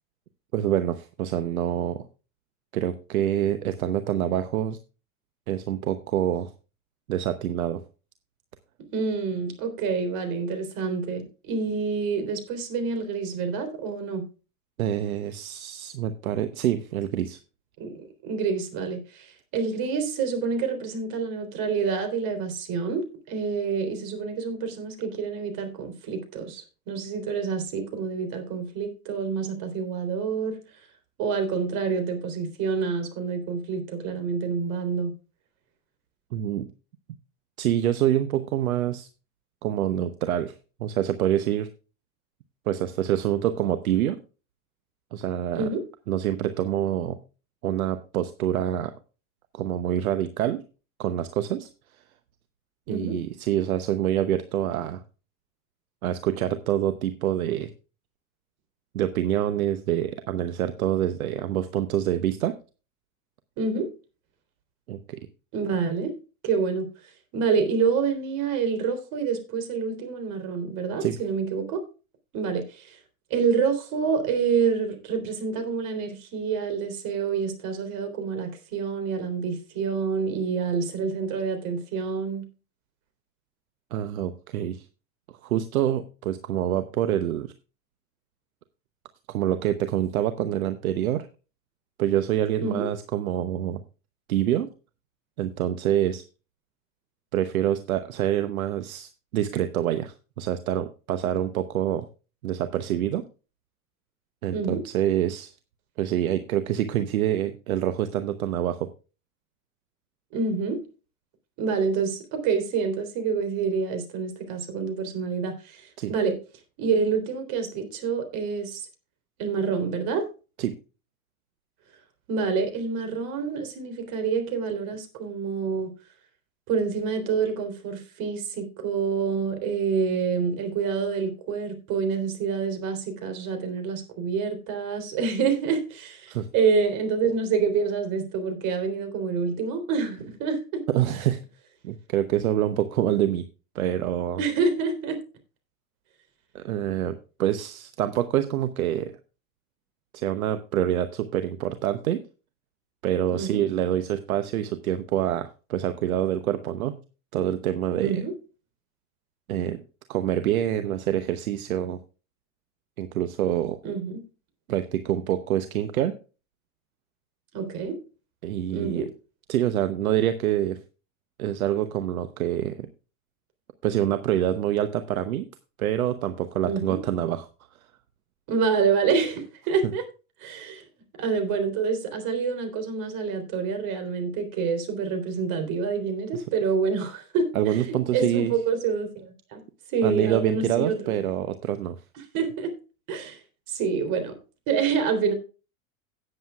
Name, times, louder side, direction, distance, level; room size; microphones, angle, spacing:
voice 1, 0.5-2.0 2.7-4.8 5.5-6.5 7.1-7.8 14.8-17.4 36.3-36.7 37.6-39.1 39.6-40.5 40.8-41.7 42.7-44.2 45.1-45.7 46.1-47.2 47.6-48.9 49.5-50.6 51.0-51.7 52.9-55.0 56.0-57.7 58.9-62.6 64.9-65.2 71.0-71.2 83.9-84.8 85.3-87.5 89.3-91.3 92.0-93.8 94.3-94.7 95.4-96.2 97.3-102.0 102.4-103.2 104.4-105.5 106.0-108.9 116.0-116.1 120.6-120.8 136.3-136.5 140.9-141.4 141.8-143.5 143.7-144.4 146.5-149.1 150.1-152.2 153.0-157.0 157.3-158.2 159.5-159.8 160.1-162.0 163.0-163.8 164.7-166.2 168.4-169.1 169.5-170.8 171.4-172.9 173.8-175.5 175.8-177.4 179.8-179.9 186.3-186.4 187.5-188.5 190.0-192.0, right 11 dB, 75° right, 0.9 m, -26 dB
voice 2, 8.9-14.2 17.8-30.6 31.2-35.1 45.5-45.8 52.9-53.2 63.6-63.9 65.5-66.1 66.4-66.9 67.3-71.8 72.3-73.0 73.3-82.5 92.6-92.9 104.5-104.8 110.3-110.8 111.6-116.4 116.8-118.9 119.4-120.3 122.3-125.9 126.7-140.8 144.4-145.2 153.3-153.6 158.0-158.3 163.8-164.2 167.5-168.0 168.7-169.1 176.6-177.0 178.5-180.0 180.4-180.8 181.2-189.6 189.9-191.1 192.3-192.7 193.1-193.4 193.7-194.4 194.7-195.3, right 5 dB, 50° right, 3.6 m, -27 dB
17.5 x 7.9 x 2.3 m
hypercardioid pair, 95°, 43 cm